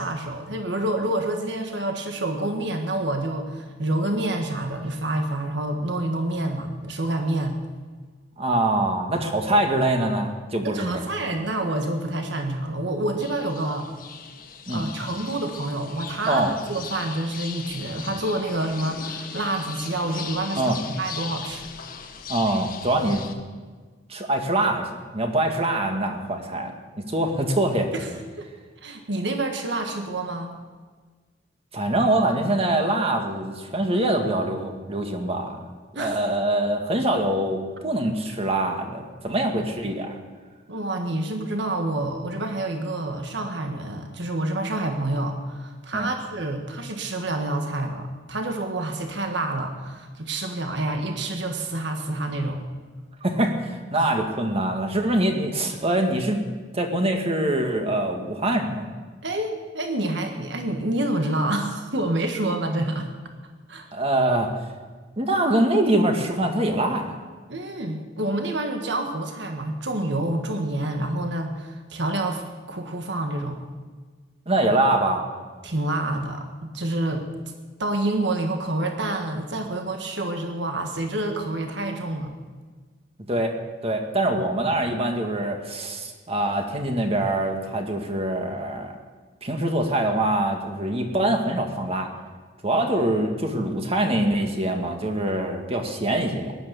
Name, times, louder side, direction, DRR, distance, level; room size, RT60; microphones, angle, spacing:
voice 1, 0.0-7.6 10.6-13.9 14.7-21.7 27.9-28.1 28.4-28.5 28.8-30.5 35.9-36.2 40.7-52.6 53.9-54.0 59.2-63.1 63.7-63.9 67.5-73.6 75.6-77.3 77.8-82.3, right 1 dB, 70° right, 4 dB, 1.6 m, -28 dB
voice 2, 8.4-11.1 14.7-14.9 16.2-16.5 20.6-20.8 22.3-23.2 24.1-28.2 31.7-35.6 35.9-40.2 45.9-46.1 53.2-56.4 56.7-58.9 63.9-64.5 65.2-67.2 74.5-75.3 83.3-83.5 83.8-89.0 89.4-92.1 92.6-96.5, right 1 dB, 35° right, 4 dB, 1.9 m, -24 dB
sound 1, 13.2-23.3, left 6 dB, 50° left, 1.3 m, -38 dB
18.0 x 11.5 x 6.9 m, 1.4 s
head